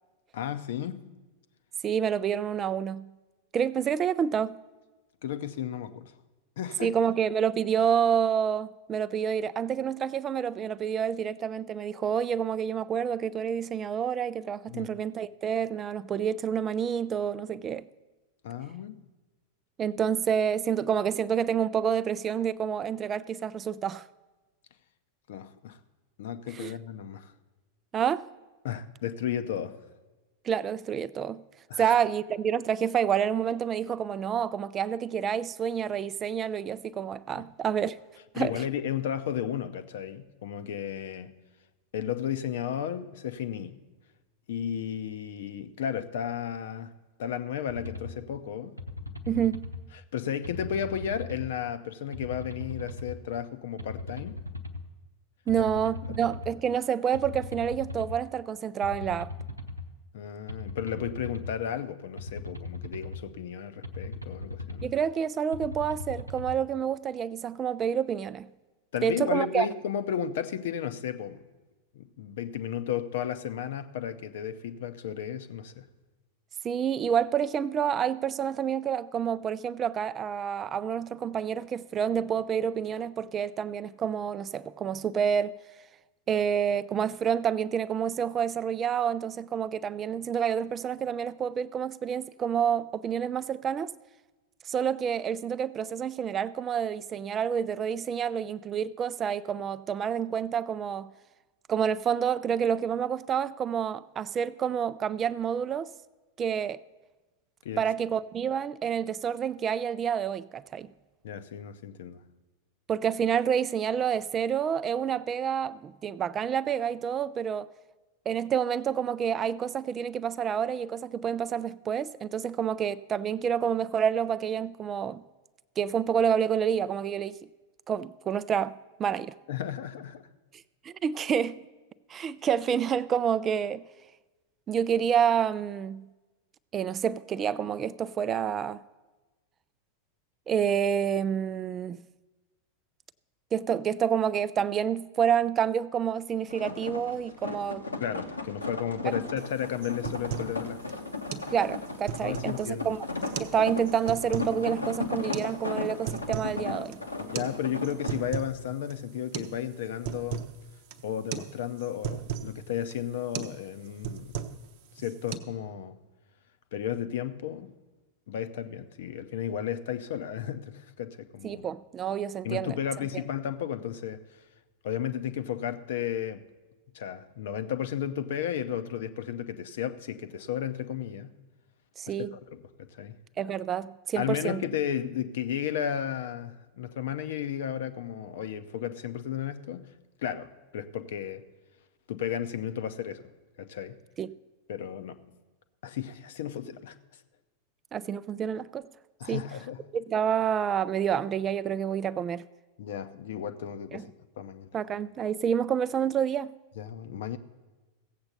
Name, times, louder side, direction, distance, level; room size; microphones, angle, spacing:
voice 1, 0.3-1.1 5.2-6.1 6.6-6.9 14.7-14.9 18.4-19.0 25.3-25.8 26.2-27.3 28.6-29.8 31.7-32.0 37.3-37.5 38.3-41.4 41.9-43.8 44.5-46.9 47.2-48.8 50.1-54.4 56.0-56.2 60.1-64.9 68.9-71.4 71.9-75.9 107.6-107.8 111.2-112.2 129.5-130.2 148.0-151.0 152.2-152.9 157.2-160.4 161.0-164.4 165.0-166.0 166.7-167.7 168.3-171.7 172.4-174.2 174.8-176.4 176.9-181.3 182.1-183.2 184.2-189.9 190.2-191.4 192.1-193.3 193.6-194.0 194.7-195.2 195.8-197.0 199.2-199.8 202.8-204.7 206.8-207.4, left 9 dB, 55° left, 0.7 m, -33 dB
voice 2, 1.8-3.1 3.5-4.6 6.8-17.9 19.8-24.0 26.5-26.7 27.9-28.3 30.4-31.4 31.8-38.0 38.3-38.6 49.3-49.7 55.5-59.3 64.8-68.5 69.0-69.7 76.6-85.5 86.3-93.9 94.7-101.1 101.7-105.9 106.4-106.8 107.8-110.9 112.9-117.7 118.3-125.2 125.8-127.4 127.9-129.3 130.8-131.6 132.1-133.8 134.7-136.1 136.7-138.8 140.5-142.0 143.5-147.9 149.0-149.1 151.5-153.0 153.4-157.0 171.4-172.8 182.0-182.3 183.4-184.7 194.2-194.3 197.9-198.9 199.3-199.4 199.9-202.4 203.9-204.0 204.7-206.5, right 8 dB, 25° right, 0.4 m, -28 dB
sound 1, 47.7-48.1 48.8-49.8 50.4-51.5 52.1-53.2 53.8-54.8 55.5-56.5 57.1-58.2 58.8-59.9 60.5-61.5 62.2-63.2 63.8-64.9 65.5-66.5, left 2 dB, 90° right, 0.8 m, -38 dB
sound 2, 146.5-158.2, left 3 dB, 80° left, 1.0 m, -36 dB
sound 3, 149.4-149.5 149.8-150.6 150.9-151.0 151.3-151.5 151.9-152.6 153.2-153.6 153.9-154.5 155.3-155.5 155.9-156.6 156.9-157.0 157.4-157.5 157.8-158.6 158.9-159.0 159.3-159.6 159.8-160.5 160.9-161.1 161.3-161.5 161.8-162.5 162.9-163.1 163.3-163.6 163.9-164.7 165.0-165.4, right 9 dB, 50° right, 0.7 m, -35 dB
16.0 x 7.9 x 6.6 m
figure-of-eight pair, 90°, 0 cm